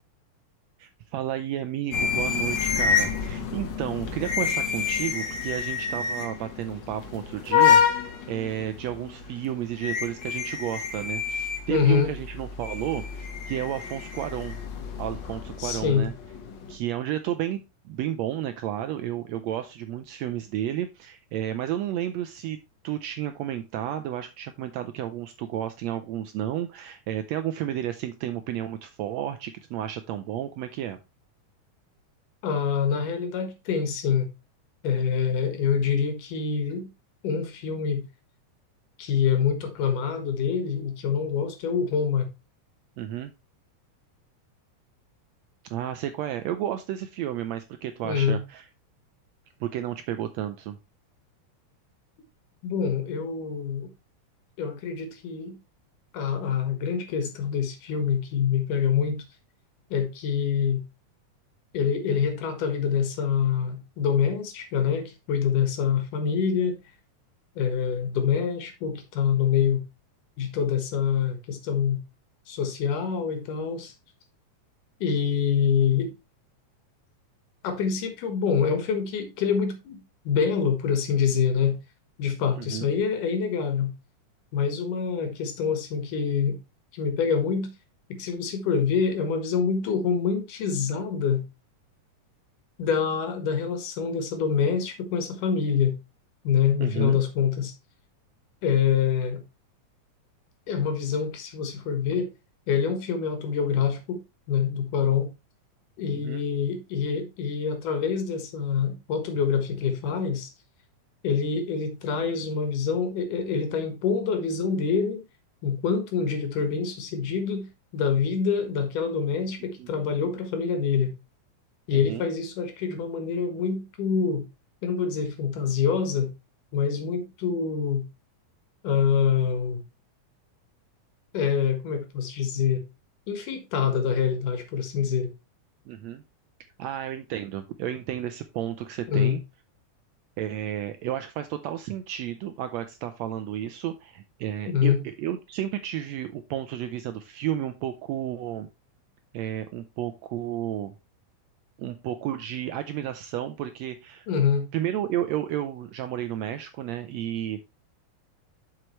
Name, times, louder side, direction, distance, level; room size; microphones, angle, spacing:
voice 1, 0.8-14.6 15.0-16.1 16.7-22.6 22.8-31.0 43.0-43.3 45.7-48.7 49.6-50.8 82.6-82.9 96.8-97.2 106.1-106.4 119.8-119.9 121.9-122.3 135.9-136.2 136.8-139.4 140.4-148.7 149.3-150.9 151.8-154.3 154.7-157.6, right 11 dB, 80° right, 1.6 m, -32 dB
sound 1, 1.9-16.8, left 7 dB, 55° left, 1.3 m, -28 dB
voice 2, 11.7-12.1 15.6-16.1 32.4-34.3 34.8-36.9 37.2-38.0 39.0-42.3 48.0-48.4 52.6-53.9 54.6-55.6 56.1-59.2 59.9-60.8 61.7-66.8 67.6-69.8 70.4-72.0 72.5-73.9 75.0-76.1 77.6-81.8 82.2-83.9 84.5-86.6 86.9-87.7 88.1-91.4 92.8-95.9 96.4-97.7 98.6-99.4 100.7-102.3 102.7-104.2 104.5-105.3 106.0-110.5 111.2-115.2 115.6-121.1 121.9-124.4 124.8-126.3 126.7-128.1 128.8-129.8 131.3-132.8 133.3-135.3 139.1-139.4 144.7-145.0 154.3-154.7, left 7 dB, 85° left, 3.0 m, -25 dB
7.7 x 6.2 x 3.0 m
omnidirectional pair, 3.6 m